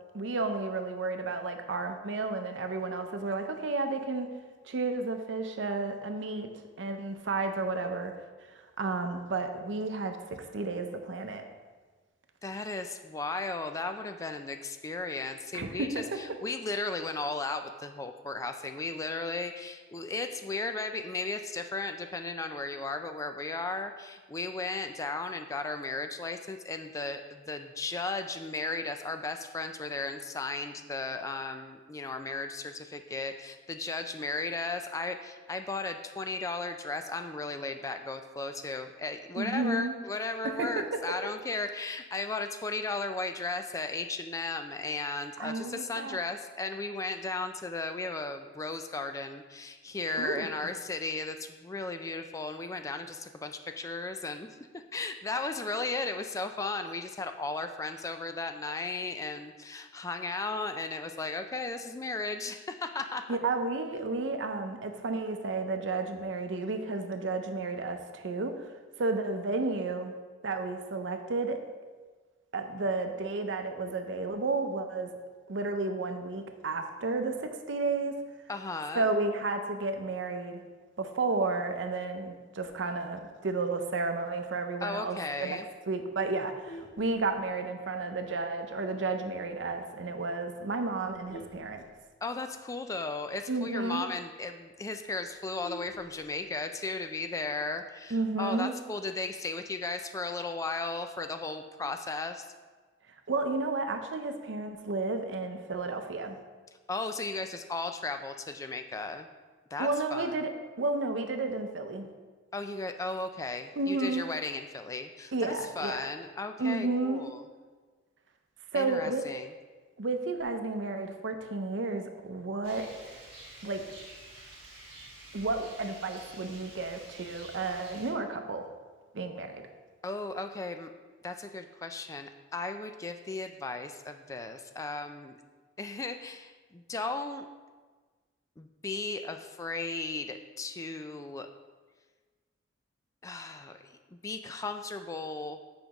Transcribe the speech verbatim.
we only really worried about like our meal, and then everyone else's, we're like, okay, yeah, they can choose a fish, a, a meat, and sides or whatever. Um, but we had sixty days to plan it. That is wild. That would have been an experience. See, we just, we literally went all out with the whole courthouse thing. We literally, it's weird, maybe, maybe it's different depending on where you are, but where we are, we went down and got our marriage license, and the, the judge married us. Our best friends were there and signed the, um, you know, our marriage certificate. The judge married us. I, I bought a twenty dollar dress. I'm really laid back, go with flow too. Whatever, whatever works. I don't care. I bought a twenty dollar white dress at H and M and uh, just a sundress, and we went down to the, we have a rose garden here Ooh. in our city that's really beautiful, and we went down and just took a bunch of pictures, and that was really it. It was so fun. We just had all our friends over that night and hung out, and it was like, okay, this is marriage. yeah, we, we um, it's funny you say the judge married you, because the judge married us too. So the venue that we selected, the day that it was available was literally one week after the sixty days. Uh-huh. So we had to get married before and then just kind of do the little ceremony for everyone oh, else okay. the next week. But yeah, we got married in front of the judge, or the judge married us, and it was my mom and his parents. Oh, that's cool though. It's cool. Mm-hmm. Your mom and, and his parents flew all the way from Jamaica too to be there. Mm-hmm. Oh, that's cool. Did they stay with you guys for a little while for the whole process? Well, you know what? Actually, his parents live in Philadelphia. Oh, so you guys just all traveled to Jamaica. That's well, no, fun. we did it. Well, no, we did it in Philly. Oh, you guys. Oh, okay. Mm-hmm. You did your wedding in Philly. That's yeah, fun. Yeah. Okay, mm-hmm. cool. So Interesting. With, with you guys being married fourteen years, what, like, what advice would you give to a newer couple being married? Oh, okay. That's a good question. I would give the advice of this. Um, don't be afraid to uh, be comfortable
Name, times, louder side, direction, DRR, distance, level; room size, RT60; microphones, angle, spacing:
voice 1, 0.1-4.3 4.6-6.5 6.8-8.1 8.4-11.4 15.5-16.2 39.4-39.9 40.6-40.8 45.4-46.2 50.1-50.5 63.3-70.1 70.4-71.6 72.5-75.1 75.5-78.1 78.9-80.6 81.0-85.6 85.9-91.8 93.5-94.0 98.1-98.7 103.3-106.4 109.8-110.5 110.8-112.1 113.8-114.3 115.3-116.0 116.6-117.3 118.7-119.2 120.0-122.9 123.6-123.8 125.3-128.7 129.1-129.6, right 3 dB, 80° right, 6 dB, 0.6 m, -32 dB
voice 2, 12.4-63.2 78.5-79.1 84.8-85.7 92.2-102.5 106.9-109.3 109.7-110.3 112.5-117.4 118.7-119.5 130.0-130.9 131.2-135.4 135.8-137.4 138.6-141.5 143.2-143.9 144.2-145.6, left 3 dB, 15° left, 7 dB, 0.3 m, -35 dB
Vehicle horn car horn honking, 86.4-87.9 88.3-88.6 88.9-89.0 89.4-89.5 89.8-90.2 90.7-92.6 92.9-93.0 93.3-93.4 93.8-93.9 94.3-94.4 94.6-96.7 97.9-98.3, equal, 40° left, 0.8 m, -49 dB
Rain, 122.6-128.1, right 1 dB, 30° right, 1.5 m, -49 dB
8.3 x 5.1 x 3.0 m, 1.4 s
head